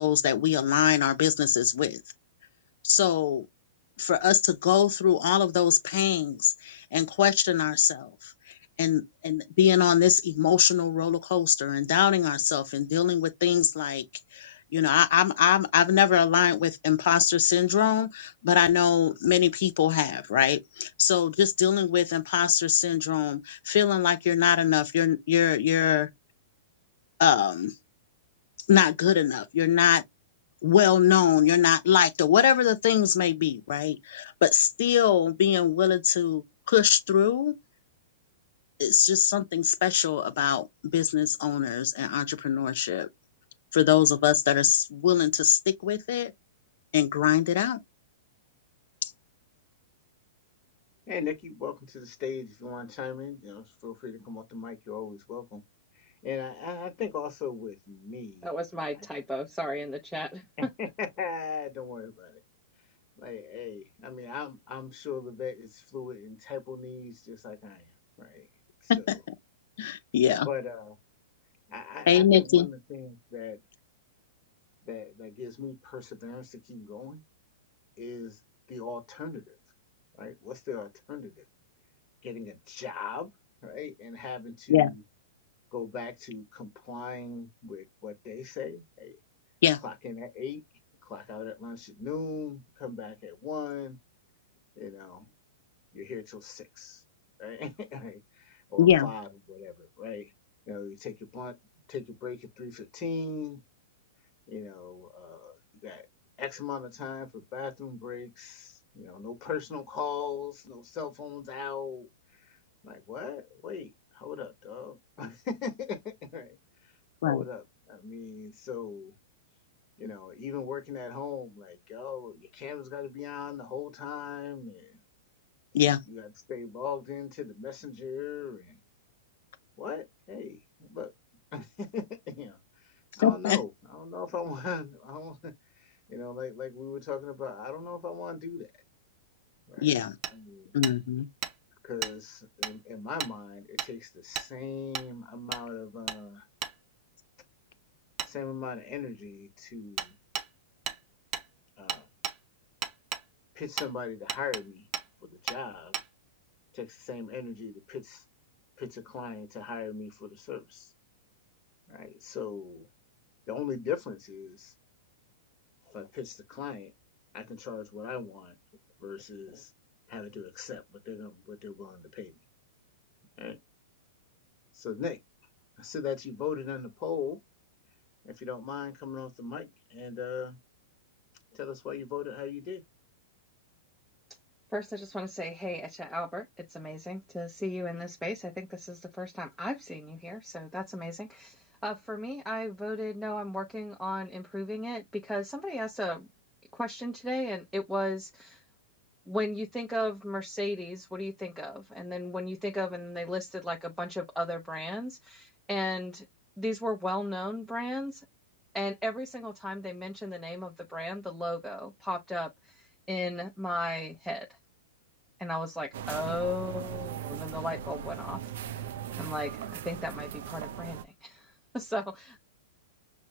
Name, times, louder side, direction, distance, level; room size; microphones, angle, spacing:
voice 1, 0.0-2.0 2.8-3.5 4.0-8.3 8.8-14.0 14.3-26.1 27.2-27.7 28.7-30.0 30.6-37.5 38.8-43.1 43.7-46.3 46.9-47.8 49.0-49.1 68.9-69.3 69.8-70.5 72.1-72.7 84.7-84.9 89.6-89.8 98.8-99.1 117.2-117.4 125.7-126.0 133.2-133.6 139.8-140.2 140.7-141.3, left 10 dB, 65° left, 0.6 m, -23 dB
voice 2, 51.1-55.6 56.0-58.5 59.0-59.1 60.6-62.4 63.2-67.9 68.2-68.5 68.8-69.0 70.4-71.0 71.7-73.6 74.8-77.2 78.0-78.4 78.7-79.6 80.2-81.4 82.2-83.3 83.6-85.0 85.7-89.2 89.8-90.6 91.0-94.0 94.8-95.3 95.9-97.0 97.4-100.3 100.7-101.6 101.9-103.6 104.5-105.6 105.8-106.1 106.4-112.1 112.5-112.6 112.8-116.6 117.2-119.1 120.0-125.0 126.1-128.8 129.8-130.6 130.9-131.1 131.5-132.6 133.2-138.7 139.7-140.0 140.3-140.7 141.8-146.4 148.2-150.1 151.8-152.1 153.5-154.9 155.2-155.9 156.7-158.2 158.8-160.9 161.9-162.9 163.5-164.7 165.9-166.9 167.3-168.5 169.0-169.7 170.1-172.4 173.4-173.6 174.7-175.2 175.8-177.4 178.2-180.6 181.5-182.8, left 6 dB, 35° left, 1.1 m, -39 dB
voice 3, 58.4-60.4 184.7-196.3 196.7-198.6 199.3-206.2 206.6-208.2 208.7-214.5 215.4-218.5 219.2-222.4, left 1 dB, ahead, 0.7 m, -35 dB
Hammer, 140.2-140.3 140.8-141.0 141.4-141.5 142.0-142.1 142.6-142.7 143.2-143.3 143.8-143.9 144.3-144.5 144.9-145.1 145.5-145.6 146.1-146.2 146.6-146.7 148.2-148.3 150.0-150.1 150.3-150.5 150.9-151.0 151.3-151.5 151.9-152.4 152.8-153.2 153.8-153.9 154.3-154.6 154.9-155.1 155.5-155.6 155.9-156.1, right 8 dB, 35° right, 0.8 m, -34 dB
sound 1, 215.9-221.0, right 10 dB, 65° right, 0.4 m, -38 dB
6.1 x 2.1 x 2.8 m
hypercardioid pair, 120°, 0 cm